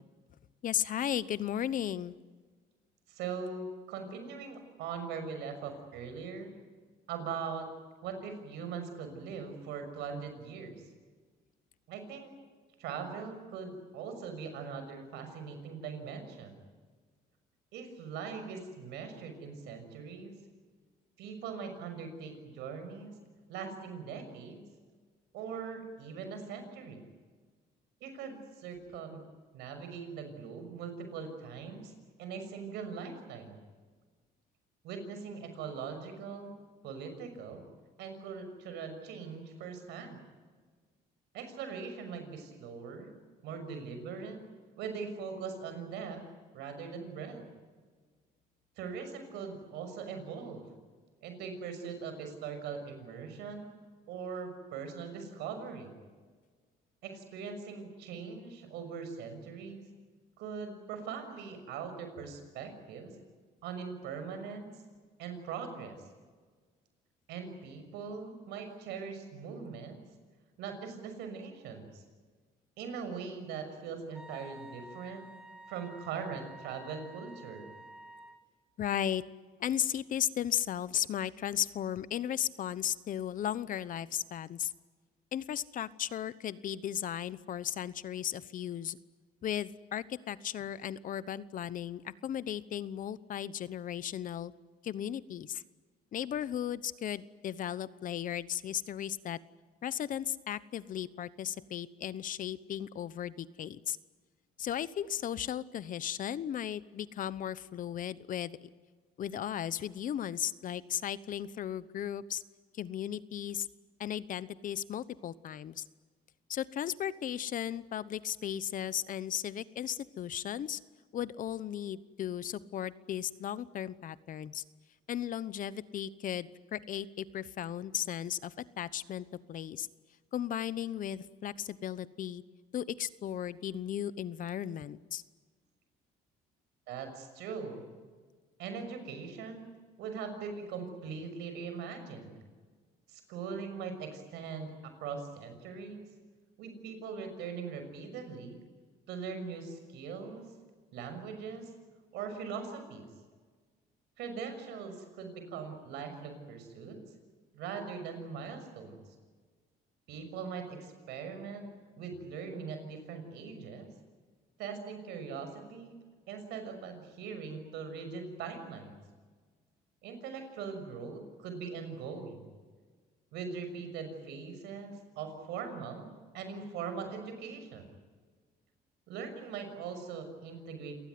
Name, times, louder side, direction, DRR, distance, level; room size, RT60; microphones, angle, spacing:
voice 1, 0.6-2.2 78.8-79.2 79.6-84.7 85.3-89.0 89.4-94.5 94.8-95.6 96.1-99.4 99.8-104.0 104.6-108.6 109.2-112.4 112.7-113.7 114.0-115.8 116.5-120.8 121.1-124.6 125.1-129.9 130.3-132.4 132.7-135.2, left 10 dB, 55° left, 17 dB, 1.0 m, -36 dB
voice 2, 3.1-6.5 7.1-7.7 8.0-10.9 11.9-12.3 12.8-16.6 17.7-20.3 21.2-23.2 23.5-24.6 25.3-27.0 28.0-29.2 29.5-31.9 32.2-33.6 34.8-36.5 36.8-37.6 38.0-40.2 41.3-43.1 43.4-44.4 44.8-46.2 46.5-47.4 48.8-50.7 51.2-53.7 54.1-55.9 57.0-59.8 60.4-63.2 63.6-64.7 65.2-66.0 67.3-70.0 70.6-72.0 72.8-75.2 75.7-77.7 136.9-137.9 138.6-139.7 140.0-142.3 143.1-146.1 146.6-148.6 149.1-150.5 150.9-151.7 152.1-153.1 154.2-157.0 157.5-159.0 160.1-161.7 161.9-163.9 164.6-166.0 166.3-169.0 170.0-172.5 173.3-176.1 176.3-177.9 179.1-181.0, right 6 dB, 85° right, 7 dB, 6.2 m, -41 dB
Wind instrument woodwind instrument, 74.1-78.4, right 1 dB, 5° right, 2.8 m, -51 dB
28.5 x 19.0 x 9.5 m, 1.5 s
cardioid pair, 110°, 17 cm